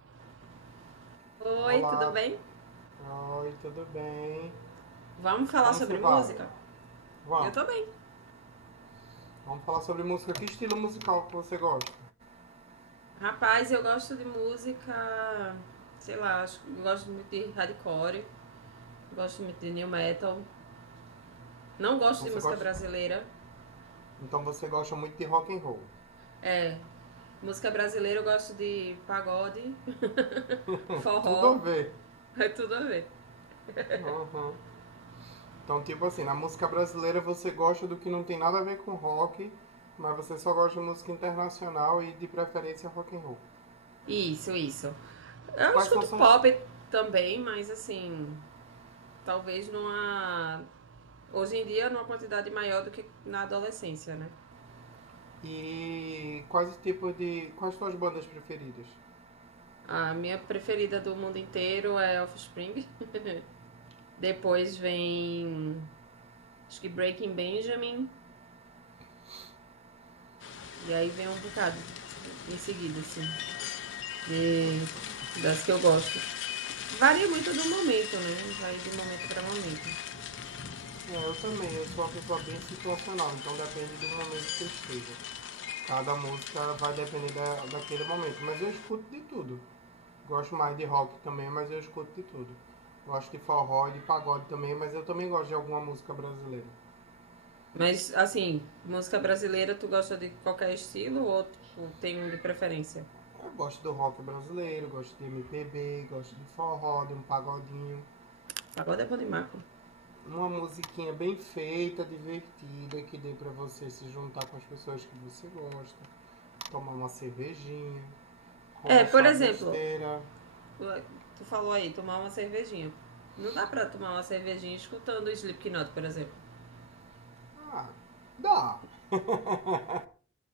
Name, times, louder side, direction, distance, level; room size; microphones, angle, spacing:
voice 1, 0.0-1.1 1.4-2.4 3.0-3.3 3.6-3.8 4.1-6.3 7.4-7.8 13.2-24.3 26.4-30.7 31.0-31.6 32.3-33.1 33.7-34.2 35.0-35.7 44.1-48.5 49.0-54.4 54.7-55.9 59.8-63.4 64.2-65.9 66.7-68.1 70.8-72.0 72.2-73.4 74.3-74.9 75.3-76.2 76.9-80.0 97.7-101.5 101.8-103.1 108.8-109.6 118.9-119.8 120.8-123.0 123.4-126.6, right 6 dB, 80° right, 0.5 m, -30 dB
voice 2, 1.7-2.1 3.0-3.5 3.8-4.5 5.6-6.4 7.3-7.5 9.5-11.8 22.4-22.6 24.3-25.8 30.7-31.9 34.0-34.5 35.7-37.8 38.0-39.5 40.0-42.8 43.1-43.3 45.7-46.2 55.4-58.1 58.6-58.7 81.1-82.6 82.8-84.4 84.9-85.0 85.9-89.0 89.3-89.5 90.3-91.8 92.3-92.4 93.1-93.2 93.5-96.6 103.6-106.2 106.6-108.0 110.3-110.7 111.0-111.9 112.2-112.4 112.7-113.9 114.1-114.4 114.9-115.0 115.6-115.8 116.7-118.0 118.8-120.2 127.7-127.9 128.4-128.8 129.1-130.0, right 3 dB, 35° right, 1.1 m, -32 dB
sound 1, 70.4-88.9, left 9 dB, 75° left, 0.8 m, -40 dB
21.5 x 11.0 x 2.8 m
head